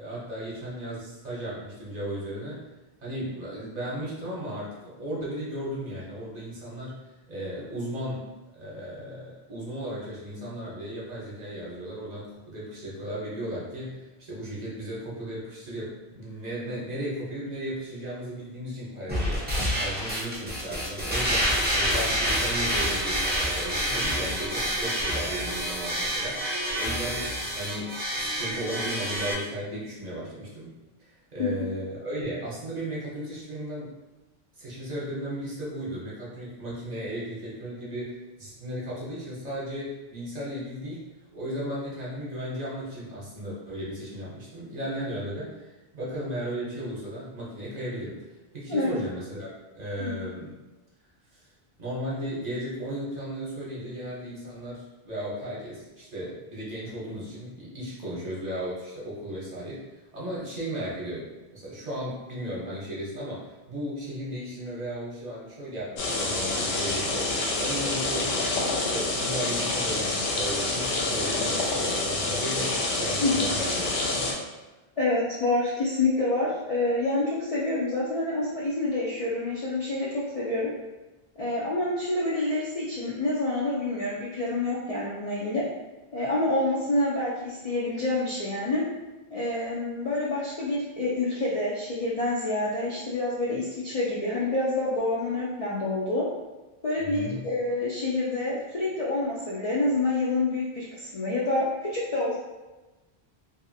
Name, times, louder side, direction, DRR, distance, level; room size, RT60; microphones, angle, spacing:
voice 1, 0.0-2.6 3.0-7.0 7.3-8.3 8.5-19.5 19.7-30.7 31.3-33.9 34.6-41.0 41.3-48.2 48.5-50.5 51.3-51.4 51.8-59.8 60.1-67.3 67.6-68.5 68.8-74.2 97.0-97.5, equal, 45° right, -7 dB, 0.8 m, -35 dB
sound 1, 19.1-29.3, equal, 15° right, 0.5 m, -28 dB
voice 2, 31.4-31.7 48.7-49.0 50.0-50.3 73.2-73.4 75.0-80.7 81.4-85.6 86.1-88.8 89.3-96.3 96.8-102.4, left 2 dB, 50° left, -7 dB, 0.4 m, -27 dB
sound 2, 66.0-74.3, left 2 dB, 80° left, 0.8 m, -27 dB
2.7 x 2.4 x 2.5 m, 1.1 s
omnidirectional pair, 1.0 m